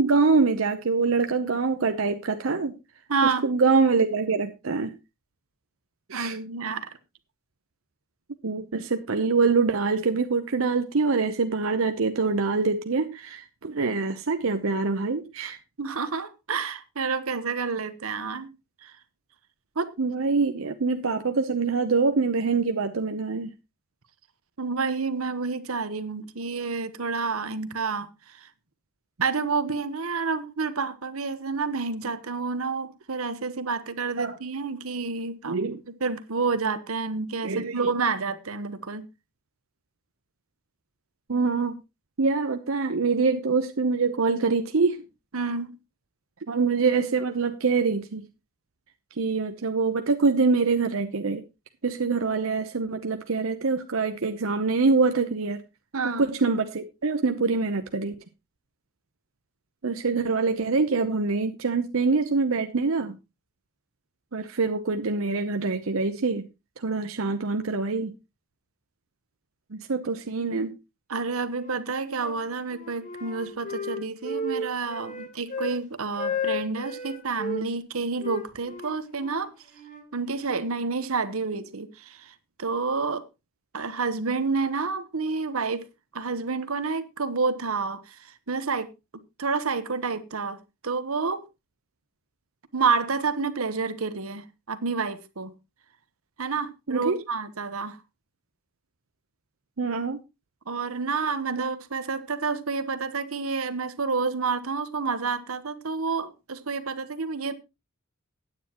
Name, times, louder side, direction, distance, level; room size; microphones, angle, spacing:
voice 1, 0.0-2.7 3.2-4.9 6.1-6.4 8.4-15.6 20.0-23.5 34.2-34.3 35.5-35.8 37.4-37.8 41.3-41.7 42.2-45.0 46.5-48.2 49.2-51.4 51.8-55.6 56.2-58.1 59.8-63.2 64.3-66.4 66.8-68.1 69.7-70.7 96.9-97.2 99.8-100.2, right 4 dB, 70° right, 0.8 m, -25 dB
voice 2, 3.1-3.5 6.1-6.9 15.8-18.5 18.8-18.9 19.8-19.9 24.6-28.5 29.2-35.6 35.9-39.0 45.3-45.8 55.9-56.4 71.1-79.5 80.1-83.3 83.7-85.9 86.1-88.9 89.4-90.6 90.8-91.4 92.7-95.5 96.4-98.0 100.7-107.5, right 4 dB, 90° right, 1.1 m, -29 dB
Wind instrument woodwind instrument, 71.5-72.4 72.7-75.8 76.1-77.6 78.2-80.7, left 2 dB, 40° left, 3.3 m, -34 dB
16.0 x 9.6 x 3.0 m
head